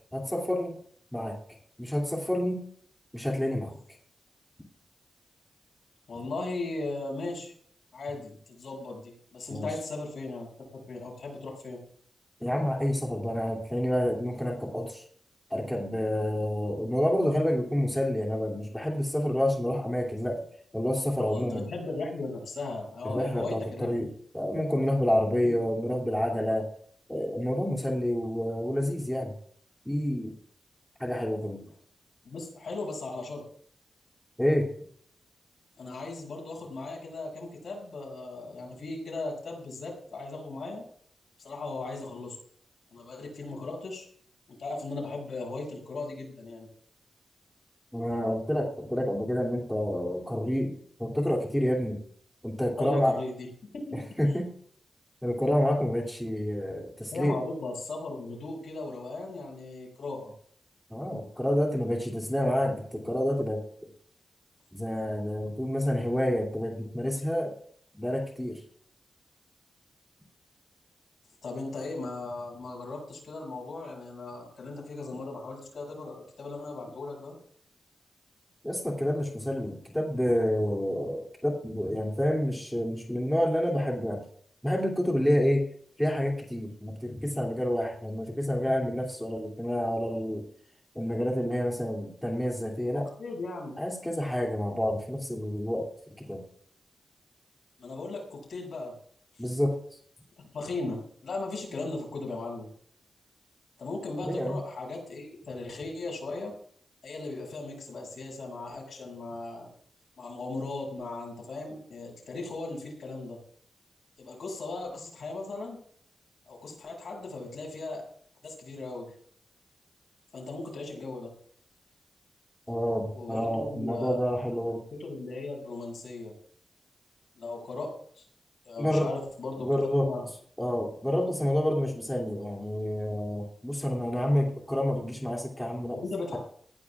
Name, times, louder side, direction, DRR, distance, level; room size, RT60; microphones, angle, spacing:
voice 1, 0.1-0.8 1.1-1.4 1.8-2.6 3.1-3.7 9.5-9.7 12.4-15.0 15.5-20.4 20.7-21.7 23.0-24.1 24.3-26.7 27.1-29.3 29.8-30.3 31.0-31.6 34.4-34.7 47.9-50.7 51.0-52.0 52.4-53.1 53.9-54.5 55.2-57.4 60.9-63.6 64.7-67.5 67.9-68.6 78.6-84.2 84.6-85.6 86.0-90.4 90.9-93.1 93.8-95.9 96.2-96.4 99.4-99.7 104.2-104.6 122.7-124.8 128.8-129.1 129.6-130.1 130.6-136.0, equal, 5° left, 0 dB, 2.7 m, -28 dB
voice 2, 6.1-7.5 7.9-11.8 21.3-23.9 25.4-25.6 32.2-33.4 35.8-40.8 41.4-42.4 42.9-44.1 44.6-46.7 52.8-53.7 54.0-54.4 57.1-60.3 71.4-77.4 92.9-93.8 97.8-98.9 99.3-99.5 100.4-102.7 103.8-106.5 107.0-109.7 110.2-113.4 114.2-115.8 116.5-118.0 118.4-119.1 120.3-121.3 123.1-126.3 127.3-128.2 128.6-129.7 130.0-130.2 135.9-136.4, left 3 dB, 70° left, -2 dB, 6.6 m, -37 dB
20.0 x 15.5 x 2.4 m, 0.62 s
cardioid pair, 65°, 0 cm